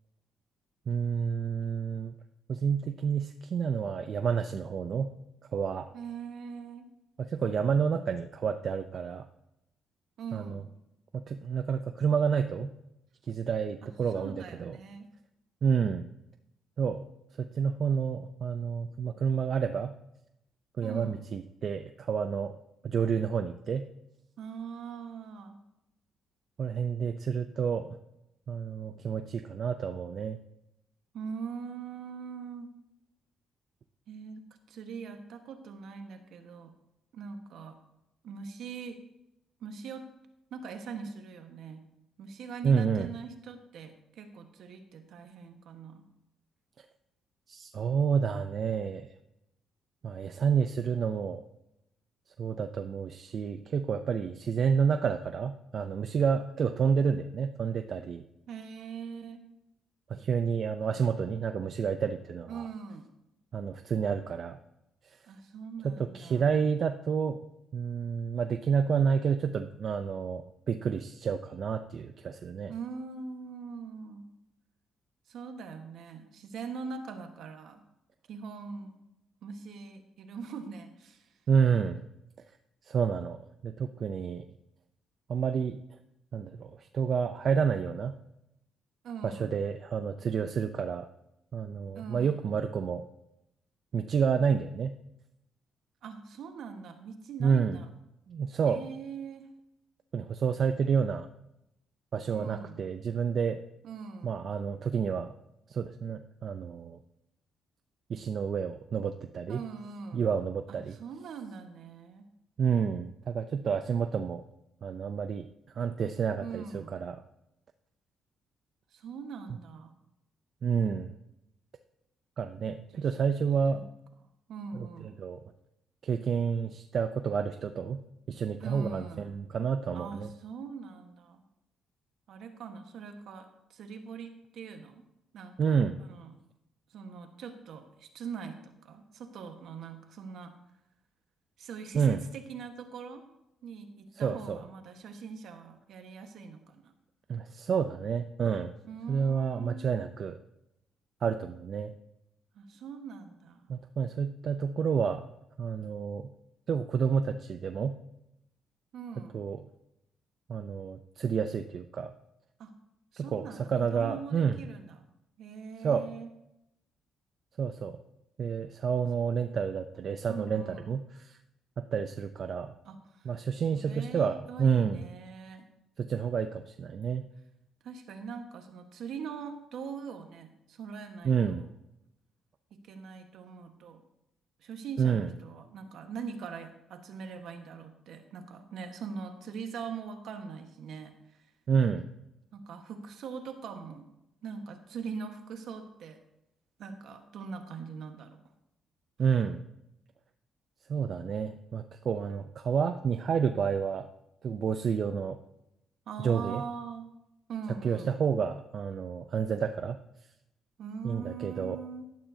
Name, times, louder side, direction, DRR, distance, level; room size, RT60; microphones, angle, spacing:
voice 1, 0.9-2.1 2.5-5.1 5.5-5.9 7.2-9.3 10.3-10.6 11.1-12.7 13.2-14.8 15.6-16.1 16.8-17.0 17.4-19.9 20.8-22.6 22.8-23.9 26.6-28.0 28.5-30.4 42.6-43.1 47.5-49.1 50.0-51.4 52.4-58.2 60.1-62.7 63.5-64.6 65.0-65.2 65.8-67.4 67.7-72.7 81.5-82.0 82.8-84.4 85.3-85.8 86.3-88.2 89.2-91.1 91.5-93.0 93.9-94.9 97.4-97.8 98.3-98.8 100.1-101.3 102.1-103.6 104.2-105.3 105.7-107.0 108.1-109.6 110.1-111.0 112.6-114.4 114.8-115.5 115.7-117.2 120.6-121.1 122.4-123.9 124.7-124.9 125.2-125.4 126.0-128.0 128.3-130.3 135.6-136.0 141.9-142.2 144.2-144.6 147.3-148.7 149.1-150.4 151.2-151.9 153.7-155.3 155.6-156.3 156.7-158.0 159.3-159.6 160.5-162.1 163.2-164.6 165.8-166.1 167.6-168.0 168.4-171.4 171.8-172.7 173.2-175.0 176.0-177.3 181.2-181.7 185.0-185.3 191.7-192.1 199.2-199.6 200.9-204.1 204.4-205.4 206.2-206.6 207.8-210.0 211.0-211.8, right 6 dB, 55° right, 8 dB, 0.5 m, -29 dB
voice 2, 5.9-6.9 10.2-10.6 13.8-15.1 20.8-21.2 24.4-25.6 31.1-32.7 34.1-34.4 34.7-36.7 37.1-37.8 38.2-39.0 39.6-40.1 40.5-41.8 42.2-46.0 58.5-59.5 62.5-63.0 65.3-66.5 72.7-74.3 75.3-77.8 78.3-79.0 79.4-81.3 89.0-89.5 91.9-92.5 96.0-97.9 98.6-99.5 102.3-102.8 103.8-104.3 109.5-110.3 110.7-112.3 116.4-116.9 118.9-120.0 122.9-123.0 123.7-123.9 124.5-125.1 128.6-129.3 129.9-131.4 132.3-135.0 135.3-136.3 136.9-140.6 141.6-143.3 143.6-146.9 148.8-149.9 152.5-153.8 158.9-159.4 162.6-162.7 163.1-165.0 165.4-166.3 170.3-170.9 172.8-173.3 173.7-175.7 177.8-181.7 182.7-184.0 184.6-191.4 192.5-194.1 194.4-196.2 196.8-198.4 206.1-207.1 207.5-208.1 210.8-212.1, right 5 dB, 75° right, 6 dB, 1.3 m, -42 dB
12.0 x 12.0 x 2.8 m, 0.84 s
cardioid pair, 90°, 0 cm